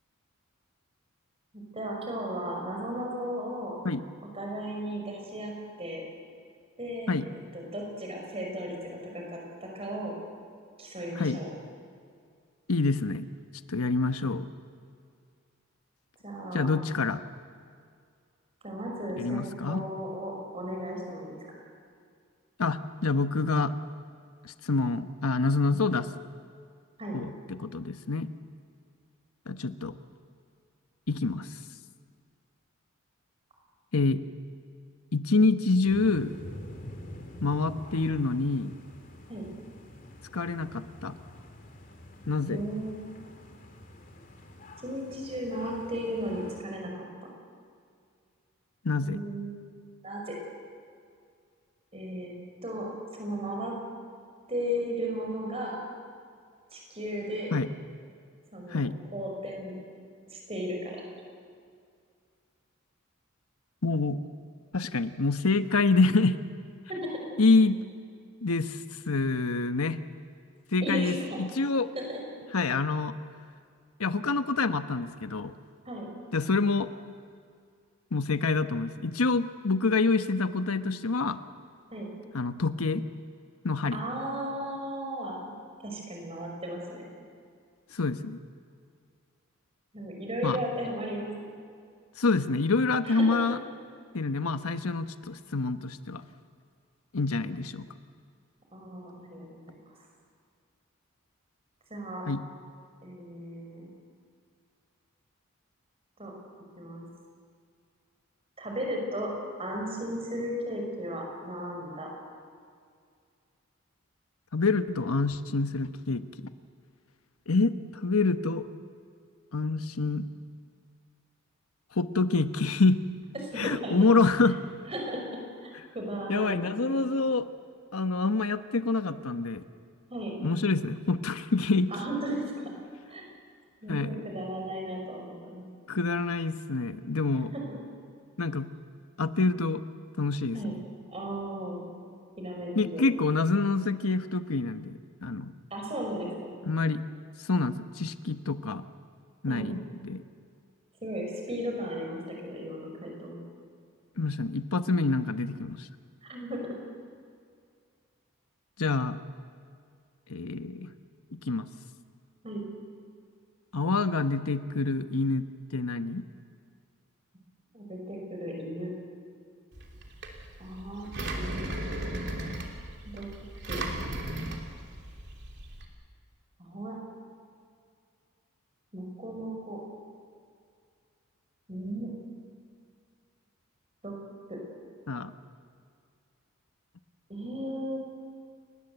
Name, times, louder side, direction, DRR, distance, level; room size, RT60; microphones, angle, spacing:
voice 1, 1.5-3.8 4.3-5.5 5.8-6.1 6.8-7.1 7.5-10.2 10.8-11.5 16.2-16.7 18.6-21.4 27.0-27.2 39.3-39.5 42.5-43.1 44.8-46.9 49.0-49.6 50.0-50.4 51.9-52.3 52.6-53.7 54.5-55.8 56.7-57.5 58.5-58.8 59.1-59.8 60.3-61.3 66.9-67.2 70.8-71.4 71.9-72.2 75.9-76.1 81.9-82.1 83.9-85.6 85.8-87.1 89.9-91.3 93.0-93.5 98.7-99.9 101.9-102.3 103.0-103.9 106.2-106.3 106.8-107.1 108.6-109.3 109.6-112.1 123.4-124.1 124.9-127.0 130.1-130.3 131.9-132.7 133.1-133.2 133.8-135.7 137.5-137.8 140.5-140.8 141.1-141.9 142.4-143.0 145.7-146.6 149.5-149.7 151.0-153.4 156.2-156.6 162.4-162.6 167.7-168.9 170.6-171.1 171.3-171.7 173.0-173.3 173.7-173.8 176.6-177.0 178.9-179.8 181.7-182.1 184.0-184.1 184.5-184.6 187.3-188.0, equal, 25° right, 1 dB, 5.7 m, -35 dB
voice 2, 12.7-13.3 13.7-14.5 16.5-17.2 19.2-19.8 22.6-23.8 24.4-26.1 27.1-28.3 29.5-29.9 31.1-31.5 33.9-34.2 35.1-36.3 37.4-38.7 40.3-41.2 42.3-42.6 48.8-49.2 57.5-57.7 58.7-58.9 63.8-64.2 64.7-66.4 67.4-67.8 68.4-68.8 69.1-70.0 70.7-71.9 72.5-73.1 74.0-75.5 76.3-76.9 78.1-81.4 82.3-83.0 83.6-84.0 87.9-88.4 90.4-90.6 92.2-93.6 94.1-96.2 97.1-97.9 102.3-102.4 114.5-116.5 117.5-118.7 119.5-120.3 122.0-123.0 123.6-124.6 126.3-127.5 127.9-129.6 130.4-131.9 133.9-134.2 135.9-137.5 138.4-138.7 139.2-139.8 140.2-140.8 142.7-145.5 146.6-147.0 147.5-148.8 149.4-150.2 154.2-155.9 158.8-159.2 160.3-160.9 161.3-161.7 163.7-165.5 165.7-166.2 185.1-185.3, left 3 dB, 90° left, 10 dB, 1.1 m, -27 dB
sound 1, 35.9-46.6, left 1 dB, 40° left, 2.5 m, -47 dB
Engine, 169.7-175.8, right 1 dB, 50° right, 3.0 m, -36 dB
29.5 x 19.5 x 8.2 m, 2.2 s
head